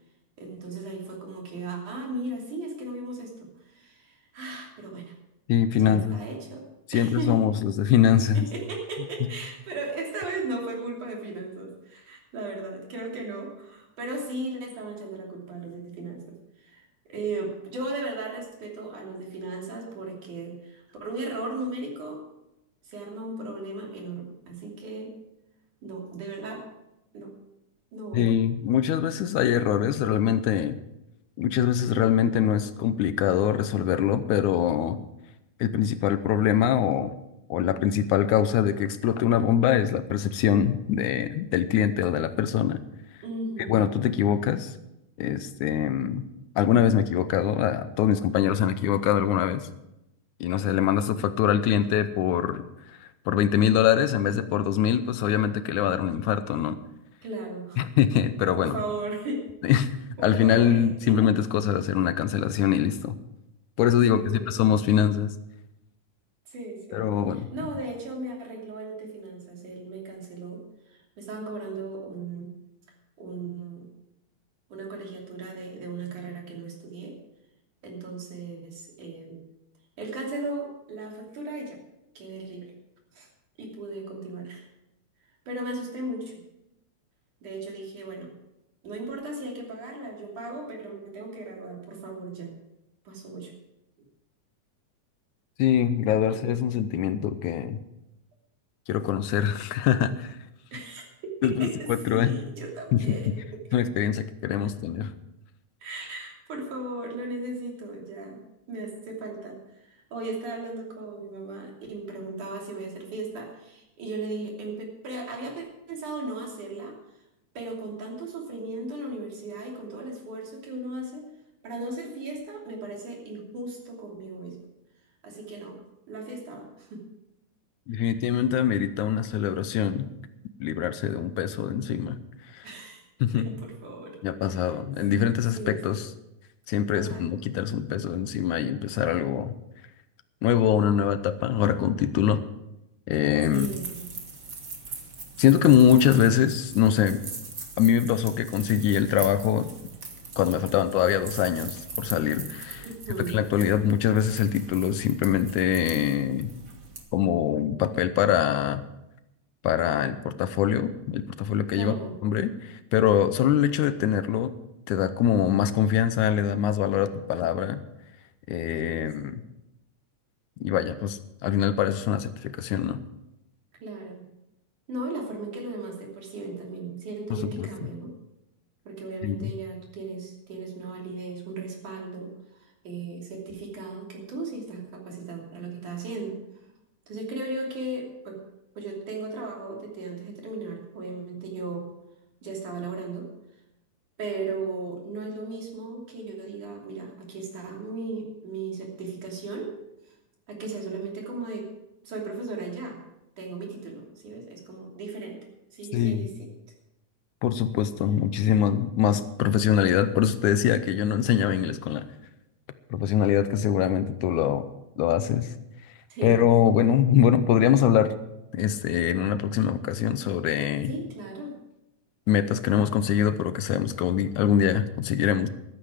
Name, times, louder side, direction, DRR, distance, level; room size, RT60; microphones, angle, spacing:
voice 1, 0.4-5.2 5.7-6.7 6.9-7.5 8.3-22.2 22.8-25.1 25.8-26.6 27.1-27.3 27.9-28.3 43.2-43.8 57.2-57.8 58.6-59.5 60.2-60.8 61.1-61.2 64.0-64.6 66.5-70.6 70.9-72.5 73.2-73.9 74.7-77.2 77.8-79.4 80.0-81.8 82.2-82.7 83.1-83.3 83.6-84.7 85.5-86.4 87.4-88.3 88.8-92.5 93.1-93.5 96.3-97.0 100.7-103.6 105.8-108.4 108.7-117.0 117.6-121.3 121.6-124.6 125.2-125.8 126.1-127.0 127.9-128.2 132.6-133.1 133.3-134.2 134.5-134.8 135.4-136.1 136.9-137.3 143.5-144.1 152.8-153.4 161.7-162.1 167.1-167.2 168.9-169.3 173.8-174.3 174.9-178.1 178.9-186.4 187.1-188.4 188.8-191.9 192.4-193.3 194.2-199.7 200.1-200.2 200.5-201.7 202.0-203.0 203.4-205.4 205.7-206.5 216.1-216.5 220.9-221.5, right 3 dB, 75° right, 0 dB, 4.4 m, -36 dB
voice 2, 5.5-6.2 6.9-8.5 28.1-30.8 31.4-35.0 35.6-37.1 37.5-42.8 43.7-44.7 45.2-46.2 46.6-49.7 50.4-52.6 52.9-53.0 53.3-56.8 57.8-58.8 59.6-59.9 60.2-63.2 63.8-65.3 66.9-67.5 95.6-97.8 98.9-100.3 101.4-102.4 102.9-103.4 103.7-105.1 127.9-130.1 130.6-132.2 132.5-132.7 133.2-133.5 134.2-136.0 136.7-139.5 140.4-142.4 143.1-143.7 145.4-147.2 147.8-149.7 150.4-152.9 153.3-156.5 157.1-158.8 159.6-161.9 162.2-164.5 164.9-167.8 168.5-169.4 170.6-173.0 177.3-177.7 179.2-179.5 205.9-206.3 207.4-212.1 212.9-214.7 215.0-215.5 216.2-218.1 218.5-220.9 222.3-225.5, left 10 dB, 80° left, 12 dB, 2.2 m, -23 dB
sound 1, 143.5-157.0, right 4 dB, 35° right, 1.6 m, -41 dB
14.5 x 12.5 x 4.9 m, 0.88 s
omnidirectional pair, 3.5 m